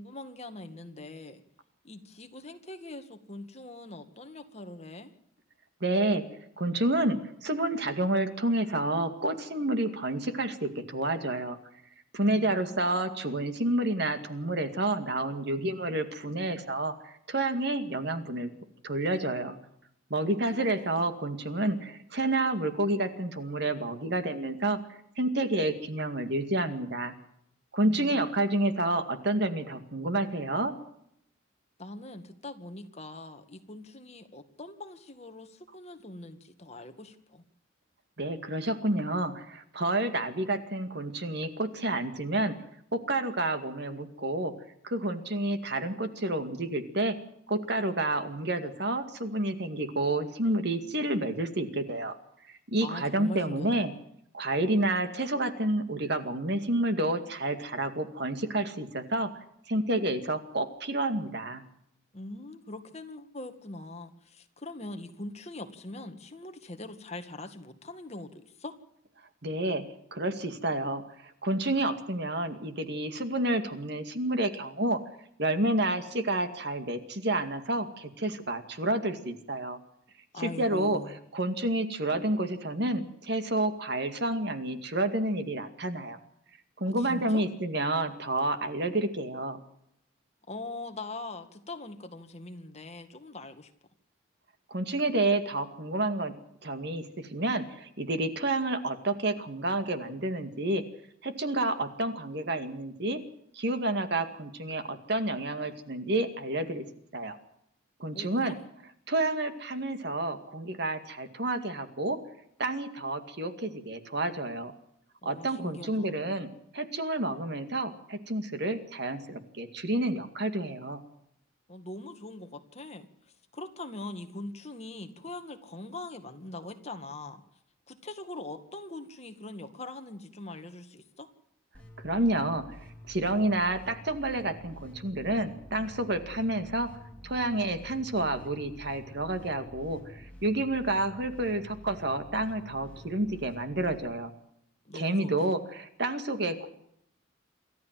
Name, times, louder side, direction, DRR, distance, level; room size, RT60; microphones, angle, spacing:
voice 1, 0.0-1.4 1.8-5.1 12.2-13.2 20.2-21.1 27.8-28.4 31.8-37.4 52.8-53.8 62.1-68.8 80.3-81.2 87.0-87.4 90.5-93.7 108.1-108.6 115.2-116.1 121.7-123.1 123.5-127.4 127.9-131.3 144.9-145.5, left 2 dB, 35° left, 7 dB, 2.0 m, -42 dB
voice 2, 5.8-6.3 6.6-11.6 12.1-18.5 18.8-19.6 20.1-24.8 25.2-27.1 27.7-30.7 38.2-42.6 42.9-44.5 44.8-47.1 47.5-52.2 52.7-53.9 54.3-59.3 59.7-61.6 69.4-69.8 70.1-75.0 75.4-79.8 80.4-81.0 81.3-86.2 86.8-89.6 94.7-96.3 96.6-100.8 101.2-103.2 103.5-106.8 107.1-107.4 108.0-108.6 109.1-112.2 112.6-114.7 115.2-121.0 132.0-132.6 133.1-136.9 137.2-144.3 144.9-146.7, right 1 dB, 55° right, 9 dB, 2.2 m, -29 dB
sound 1, 131.7-144.0, equal, 5° left, 3.9 m, -49 dB
27.5 x 13.5 x 7.6 m, 0.73 s
head